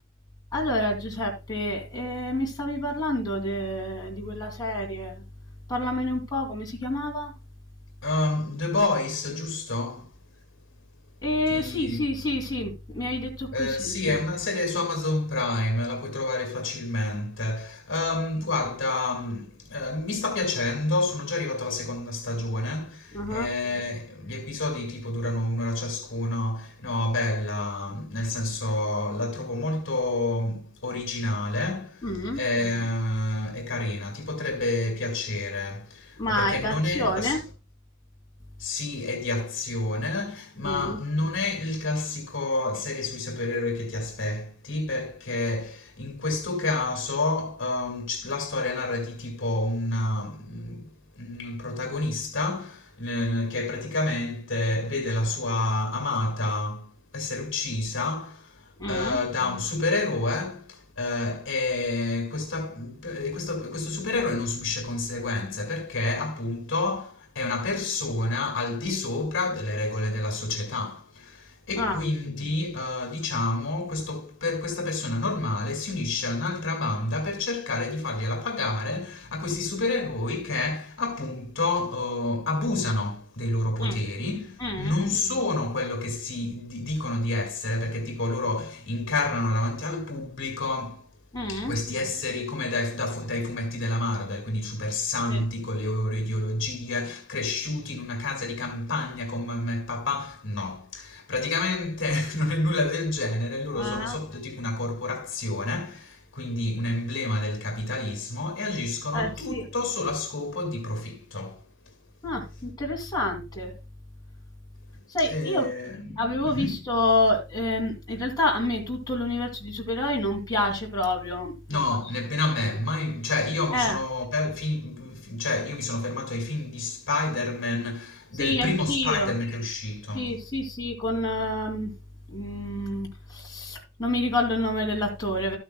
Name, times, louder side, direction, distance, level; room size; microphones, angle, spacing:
voice 1, 0.5-5.2 5.7-7.3 11.2-13.9 23.1-23.5 32.0-32.4 36.2-37.4 40.6-41.0 58.8-59.2 71.8-72.0 83.8-84.0 84.6-84.9 91.3-91.8 95.3-95.4 103.7-104.1 109.1-109.6 112.2-113.7 115.1-115.7 116.2-121.8 123.7-124.0 128.4-129.3 130.1-131.9 132.3-135.6, left 1 dB, 20° left, 2.8 m, -28 dB
voice 2, 8.0-10.1 11.5-12.1 13.5-37.4 38.6-91.1 91.5-111.6 115.3-116.8 121.7-130.3, left 2 dB, 60° left, 2.1 m, -29 dB
13.0 x 8.9 x 2.3 m
head